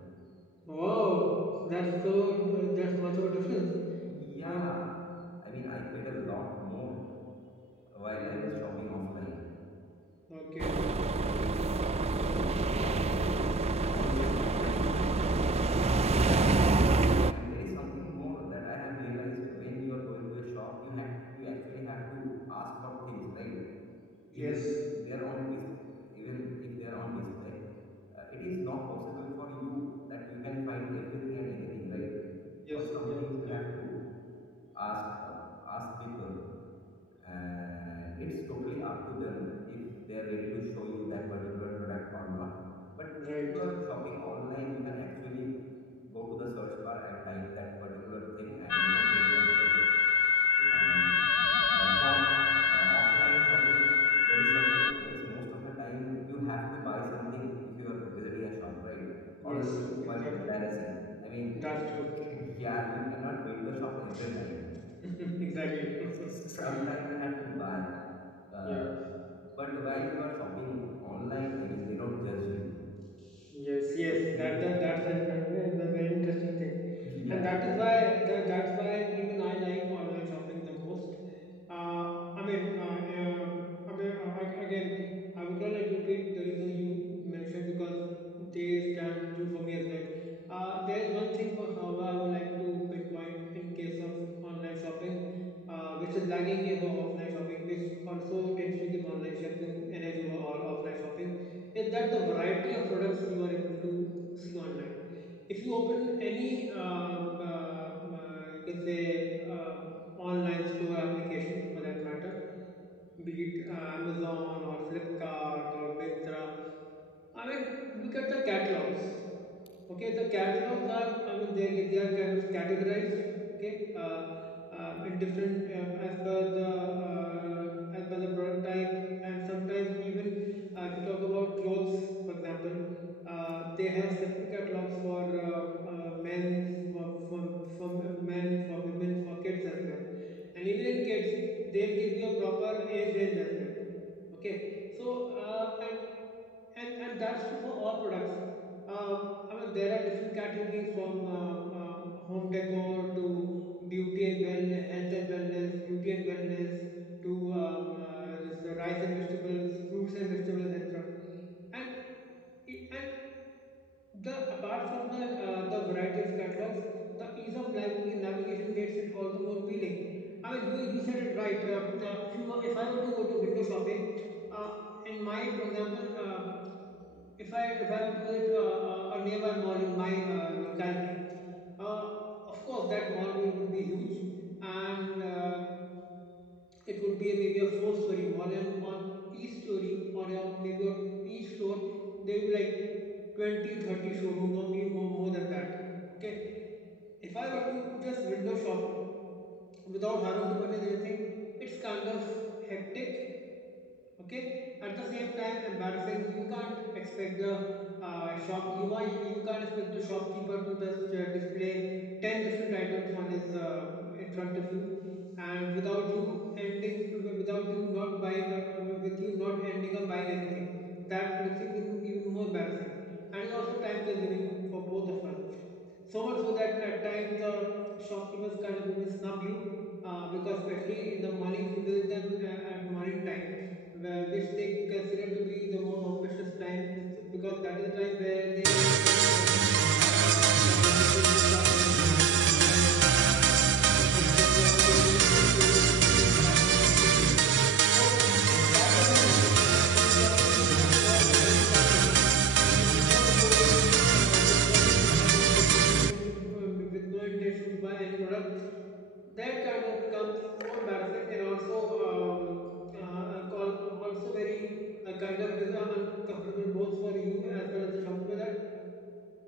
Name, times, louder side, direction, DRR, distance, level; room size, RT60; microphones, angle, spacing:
voice 1, 0.6-3.7 4.4-4.8 8.2-8.7 10.3-11.5 16.0-16.3 24.3-24.7 31.9-32.2 32.7-33.6 43.2-43.6 49.3-49.6 50.6-50.9 59.4-59.7 60.0-60.6 61.6-62.2 64.1-64.2 65.0-66.5 67.2-67.4 68.6-68.9 73.2-81.1 81.7-84.9 85.4-88.0 88.4-90.1 90.5-95.3 95.7-101.4 101.7-105.0 105.5-112.4 113.2-116.6 117.3-119.2 119.9-124.4 124.7-128.9 129.2-132.9 133.2-143.7 144.3-146.0 146.8-148.4 148.9-153.5 153.8-156.7 157.2-161.1 161.7-162.0 162.7-163.2 164.1-166.8 167.2-170.0 170.4-174.0 174.5-176.6 177.1-181.1 181.8-182.2 182.5-184.2 184.6-185.7 186.9-189.1 189.3-192.0 192.2-192.9 193.4-195.7 196.1-196.6 197.2-198.9 199.9-201.2 201.6-203.3 204.2-207.7 208.0-211.9 212.2-214.9 215.4-220.6 221.0-222.9 223.3-225.4 226.1-229.7 230.0-233.5 233.9-239.6 240.0-242.1 242.5-247.3 247.6-252.2 252.6-253.7 254.1-258.5 259.3-260.4 260.6-262.6 262.9-264.7 265.0-268.5, equal, ahead, -6 dB, 3.9 m, -34 dB
voice 2, 4.1-4.9 5.4-7.1 7.9-9.4 12.2-13.6 13.9-15.4 16.2-16.9 17.3-23.6 24.3-24.7 24.9-25.6 25.9-27.6 28.1-32.1 32.7-34.0 34.7-36.4 37.2-42.5 42.9-43.2 43.5-45.5 46.1-49.8 50.7-51.2 51.7-52.4 52.7-54.0 54.2-59.1 59.4-60.9 61.2-61.6 62.3-64.6 66.3-68.0 68.5-69.0 69.6-72.7 74.1-74.5 77.0-77.5 260.7-260.8, left 1 dB, 25° left, 1 dB, 6.8 m, -39 dB
sound 1, 10.6-17.3, right 3 dB, 30° right, 0.7 m, -27 dB
sound 2, 48.7-54.9, left 6 dB, 80° left, 1.6 m, -25 dB
sound 3, 238.6-256.1, right 7 dB, 60° right, 0.7 m, -24 dB
25.5 x 23.5 x 9.8 m, 2.6 s
head